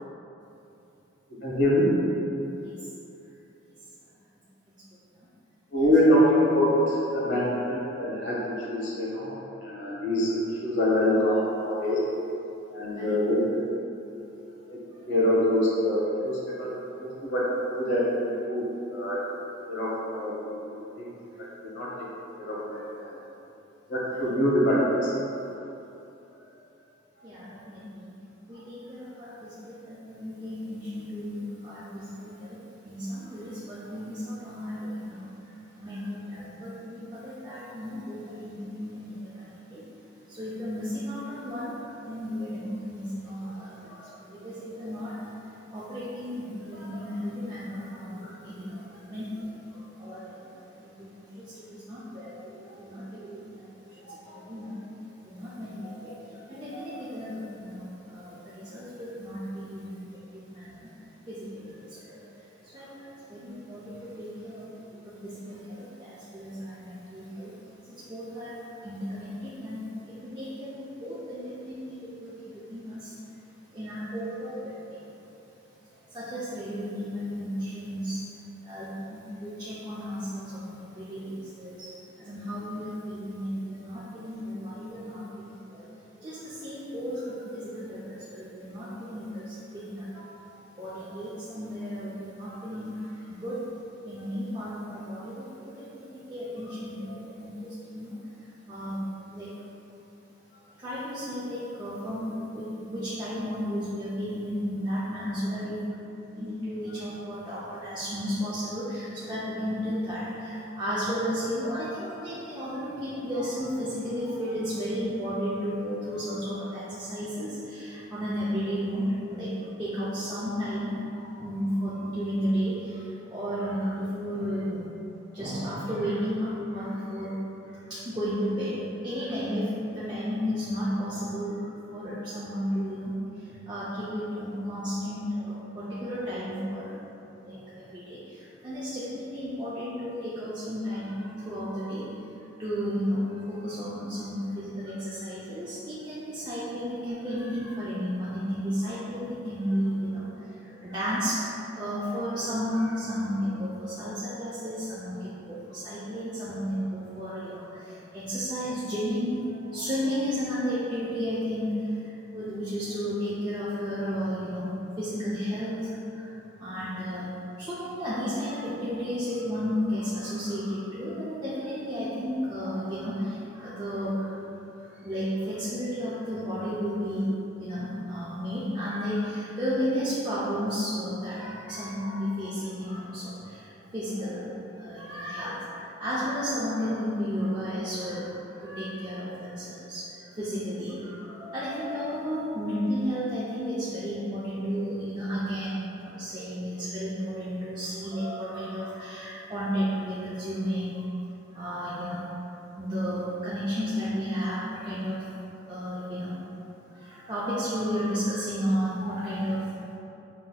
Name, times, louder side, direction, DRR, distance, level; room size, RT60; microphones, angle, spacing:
voice 1, 1.4-1.9 5.7-12.0 12.7-13.6 14.7-17.4 17.7-19.2 19.7-20.3 21.0-21.1 21.4-21.9 22.4-23.2 23.9-25.5 43.4-44.1 46.7-46.9 47.8-48.4 52.4-52.8 53.2-53.3 54.1-54.4 56.4-56.5 56.7-57.0 62.1-62.2 90.1-90.3 92.4-92.6 112.0-112.2 191.3-191.4 207.2-207.3, equal, 65° left, -6 dB, 0.9 m, -26 dB
voice 2, 27.2-28.1 28.5-32.6 32.8-35.3 35.8-39.2 39.7-39.8 40.3-41.7 42.1-43.7 44.4-45.2 45.7-48.8 49.1-49.5 50.0-50.3 51.0-51.3 51.9-52.4 52.8-53.6 54.5-54.7 55.3-56.1 56.5-58.4 58.7-60.0 60.5-60.9 61.3-61.6 62.1-62.2 62.7-62.9 63.3-64.6 65.2-67.5 67.9-69.8 70.4-72.4 72.7-73.1 73.7-74.7 76.1-78.2 78.7-81.8 82.2-85.8 86.2-88.0 88.3-90.0 90.8-93.0 93.4-93.6 94.0-95.5 95.9-96.0 96.3-97.6 97.9-98.1 98.7-99.0 99.3-99.5 100.8-105.7 106.2-119.5 119.8-122.7 123.3-124.8 125.3-127.3 127.9-128.8 129.0-129.7 129.9-131.6 131.9-133.1 133.7-136.8 137.3-138.2 138.6-141.2 141.4-142.0 142.6-150.3 150.8-151.4 151.8-155.2 155.5-157.6 158.1-159.4 159.7-161.8 162.3-164.7 165.0-165.9 166.6-167.3 167.6-173.2 173.5-174.3 175.0-177.3 177.6-183.3 183.9-184.5 184.8-185.6 186.0-190.1 190.4-201.0 201.5-202.3 202.8-205.2 205.7-206.4 207.1-209.6, equal, 20° right, -10 dB, 0.5 m, -33 dB
5.8 x 2.6 x 2.2 m, 2.9 s
head